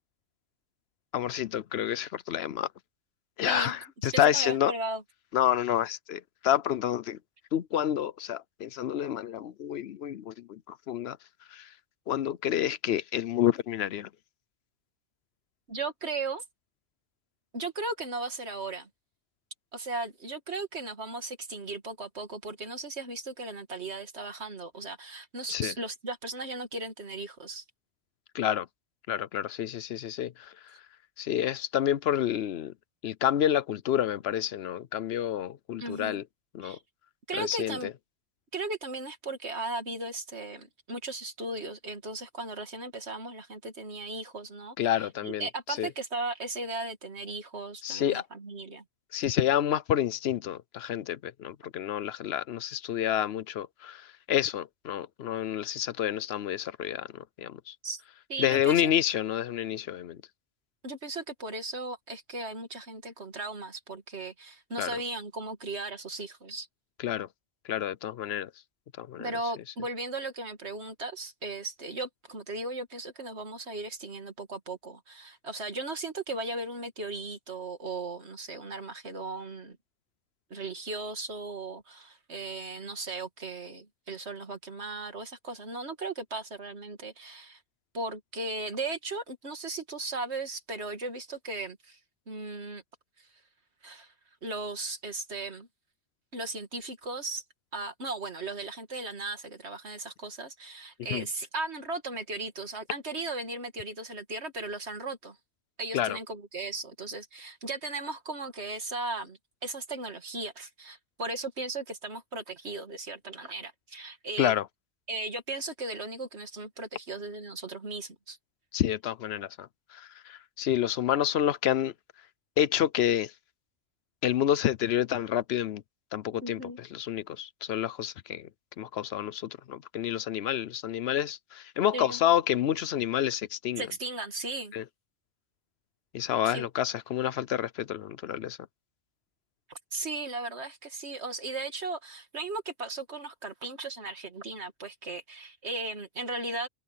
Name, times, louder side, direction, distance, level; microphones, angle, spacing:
voice 1, 1.1-2.7 3.4-4.7 5.3-7.2 7.5-11.2 11.5-11.7 12.1-14.1 25.5-25.7 28.3-28.7 29.1-30.5 31.2-32.7 33.0-36.2 36.5-36.8 37.3-37.9 44.8-45.9 47.8-48.2 49.1-57.7 58.4-60.2 64.8-64.9 67.0-67.3 67.7-68.5 69.0-69.3 101.1-101.2 105.9-106.2 114.4-114.7 118.7-121.9 122.6-123.3 124.2-125.8 126.1-128.5 128.8-133.8 134.7-134.8 136.1-138.6, left 11 dB, 70° left, 0.8 m, -29 dB
voice 2, 3.5-3.8 4.1-5.0 15.7-16.4 17.5-18.9 19.7-27.6 35.8-36.2 36.6-36.8 37.3-37.9 38.5-48.8 57.8-58.0 58.3-58.9 60.8-66.7 69.2-79.8 80.5-87.6 87.9-92.0 92.3-92.8 93.8-94.1 94.4-95.7 96.3-97.4 97.7-105.4 105.8-114.5 115.1-118.4 126.4-126.8 131.9-132.2 133.8-134.7 136.4-136.7 139.9-146.7, right 2 dB, 85° right, 2.6 m, -37 dB
omnidirectional pair, 1.1 m